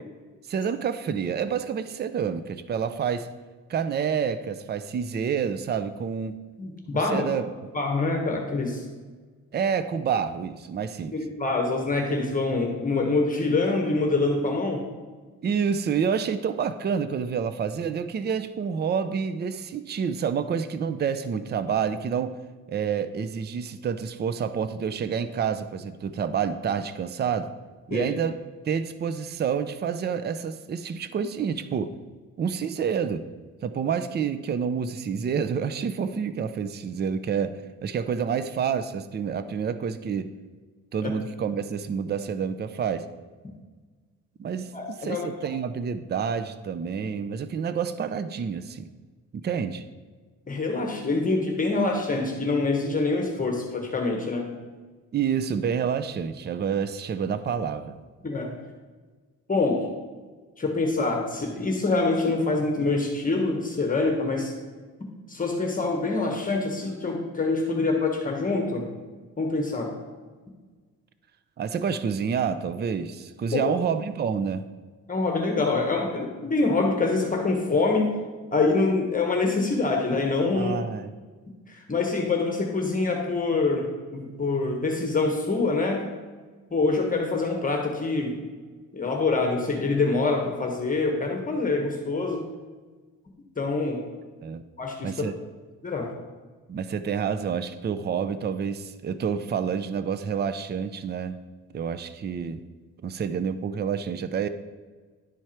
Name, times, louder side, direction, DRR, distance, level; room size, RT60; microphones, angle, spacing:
voice 1, 0.5-3.3 3.7-6.3 7.1-7.4 9.5-11.1 15.4-22.3 22.7-27.5 27.9-28.4 28.7-32.0 32.4-33.2 33.6-40.3 40.9-43.1 44.4-48.9 49.3-49.8 55.1-58.0 71.6-74.7 80.6-81.2 94.4-94.6 95.0-95.3 96.7-101.4 101.7-102.6 103.0-104.5, right 7 dB, 35° right, 11 dB, 0.5 m, -28 dB
voice 2, 6.6-7.3 7.7-8.8 11.1-14.8 27.9-28.1 41.0-41.1 44.7-45.5 50.5-54.5 58.2-58.5 59.5-59.9 60.6-64.5 65.3-68.9 69.4-69.9 73.5-73.7 75.1-78.1 78.5-80.8 81.7-86.0 86.7-88.4 88.9-92.4 93.6-94.0 94.8-95.1 95.8-96.1, left 3 dB, 25° left, 2 dB, 1.3 m, -25 dB
11.0 x 4.6 x 4.4 m, 1.4 s
cardioid pair, 90°, 30 cm